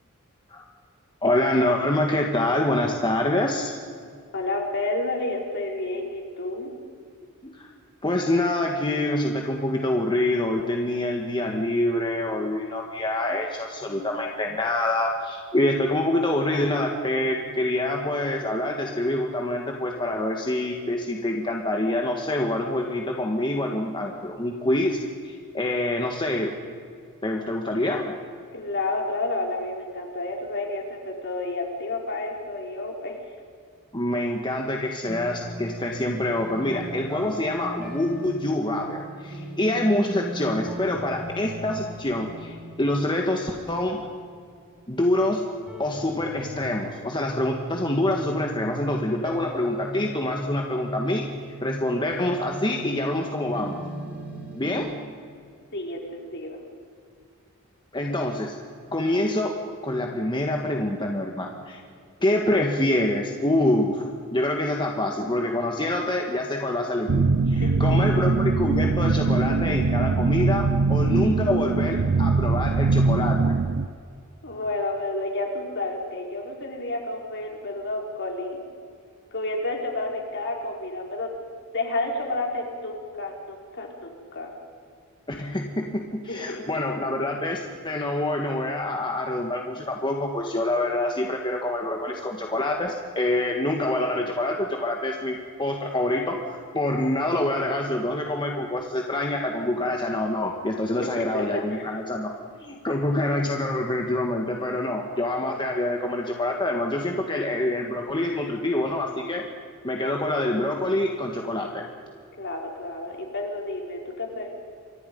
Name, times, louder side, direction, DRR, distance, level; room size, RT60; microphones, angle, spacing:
voice 1, 1.2-3.7 7.4-7.7 8.0-26.5 27.2-28.1 33.9-44.0 44.9-45.4 45.8-51.3 51.6-53.8 54.5-54.9 57.9-58.5 58.9-59.5 59.8-61.8 62.2-64.1 64.3-73.5 85.3-102.3 102.6-109.4 109.8-111.8, left 1 dB, 20° left, 1 dB, 1.8 m, -26 dB
voice 2, 4.3-6.7 28.5-33.2 55.7-56.6 67.6-68.2 74.4-78.6 79.3-81.3 81.7-84.5 86.3-86.6 101.0-101.9 112.4-114.5, left 2 dB, 55° left, 0 dB, 4.7 m, -30 dB
sound 1, 35.1-45.3 45.7-54.7, equal, 5° right, 6.0 m, -38 dB
Deep Cinematic Rumble Stereo, 67.1-73.9, right 4 dB, 75° right, 0.6 m, -22 dB
28.5 x 24.0 x 5.5 m, 2.2 s
head